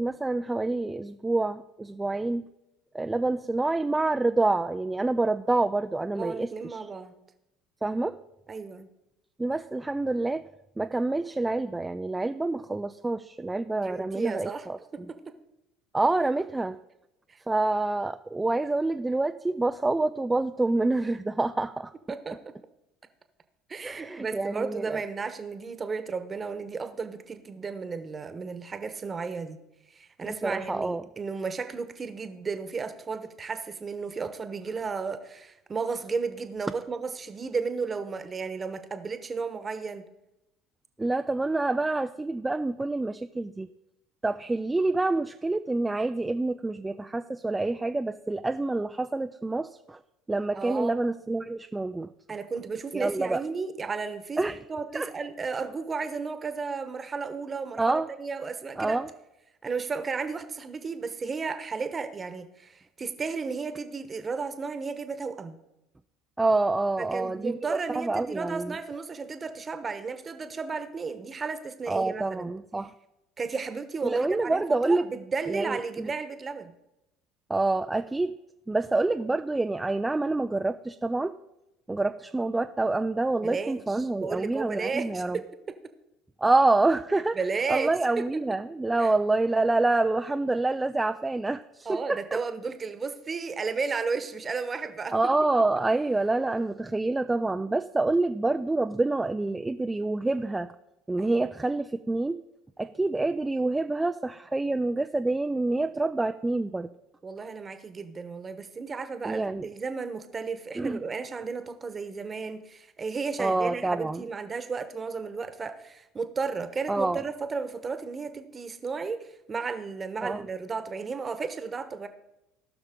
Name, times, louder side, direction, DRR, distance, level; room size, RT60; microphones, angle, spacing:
voice 1, 0.0-2.5 2.9-6.8 7.8-8.2 9.4-10.5 10.8-14.8 15.9-16.8 17.5-21.9 23.8-25.0 30.2-31.0 41.0-43.7 44.2-50.0 50.3-52.1 52.9-53.4 54.4-54.6 54.9-55.1 57.8-58.1 58.8-59.1 66.4-68.8 71.9-72.9 74.0-75.0 75.5-76.1 77.5-78.3 78.7-81.4 81.9-85.4 86.4-87.4 87.7-92.4 95.1-100.7 101.1-102.4 102.8-106.9 109.2-109.7 110.8-111.0 113.4-114.2 116.9-117.2 120.2-120.4, right 2 dB, 15° right, 8 dB, 0.4 m, -27 dB
voice 2, 6.1-7.2 8.5-8.9 13.8-14.7 14.9-15.2 17.3-17.4 22.1-22.5 23.7-29.6 29.9-40.0 50.5-50.9 52.3-54.4 54.7-59.0 59.6-65.6 67.0-72.5 73.4-76.7 83.4-85.8 87.4-87.9 89.0-89.1 91.8-95.1 101.2-101.5 107.2-122.1, right 5 dB, 30° right, 10 dB, 1.1 m, -34 dB
17.5 x 5.9 x 3.8 m, 0.90 s
hypercardioid pair, 70°, 0 cm